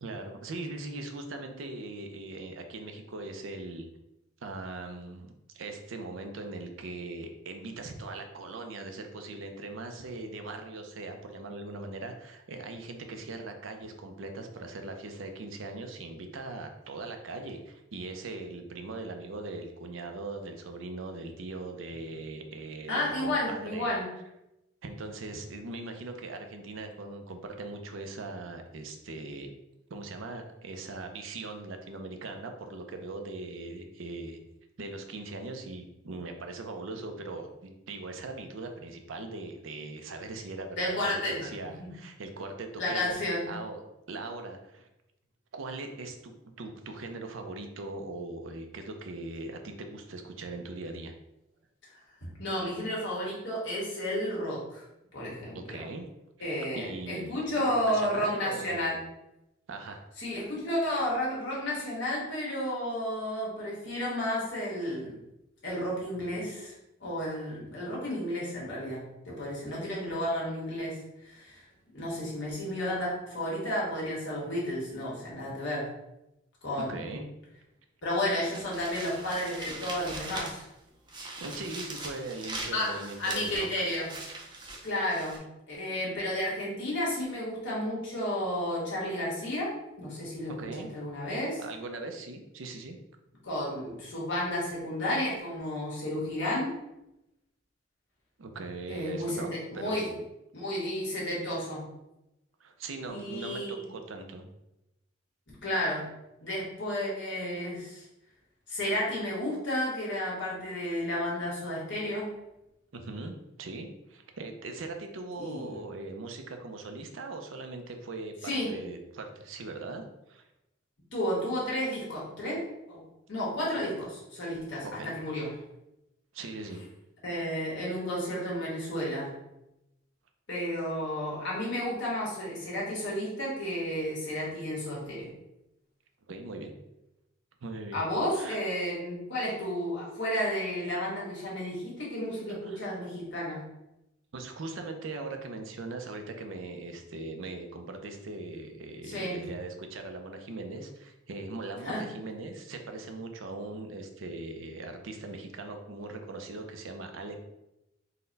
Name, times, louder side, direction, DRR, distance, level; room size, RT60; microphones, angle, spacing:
voice 1, 0.0-3.9 4.4-23.9 24.8-29.5 29.9-34.4 34.8-43.1 43.5-44.9 45.5-51.2 55.5-56.1 56.4-59.0 59.7-60.5 76.8-77.3 81.4-83.9 90.5-90.9 91.6-93.0 98.4-100.2 102.6-104.5 112.9-120.4 124.8-125.2 126.3-126.8 136.3-136.8 137.6-138.0 138.3-138.6 142.5-142.8 144.3-157.4, right 3 dB, 80° right, 5 dB, 0.5 m, -40 dB
voice 2, 22.9-24.0 40.8-41.5 41.8-41.9 42.8-43.5 52.4-54.8 55.1-55.9 56.4-59.0 60.2-65.2 65.6-66.7 67.0-71.0 71.2-71.6 71.9-75.9 76.6-77.2 78.0-80.6 82.7-84.1 84.8-85.4 85.7-89.7 90.0-90.5 90.9-91.6 93.4-96.7 98.9-100.0 100.5-101.8 103.1-103.8 105.6-106.1 106.4-108.0 108.7-112.3 115.4-115.8 118.4-118.7 121.1-122.6 122.9-123.0 123.3-125.5 127.2-129.3 130.5-135.3 137.9-143.6 149.0-149.4 151.8-152.1, left 1 dB, 65° left, -5 dB, 1.4 m, -32 dB
sound 1, 78.5-80.7 81.1-85.4, right 2 dB, 25° right, 0.6 m, -41 dB
4.0 x 2.2 x 3.9 m, 0.90 s
head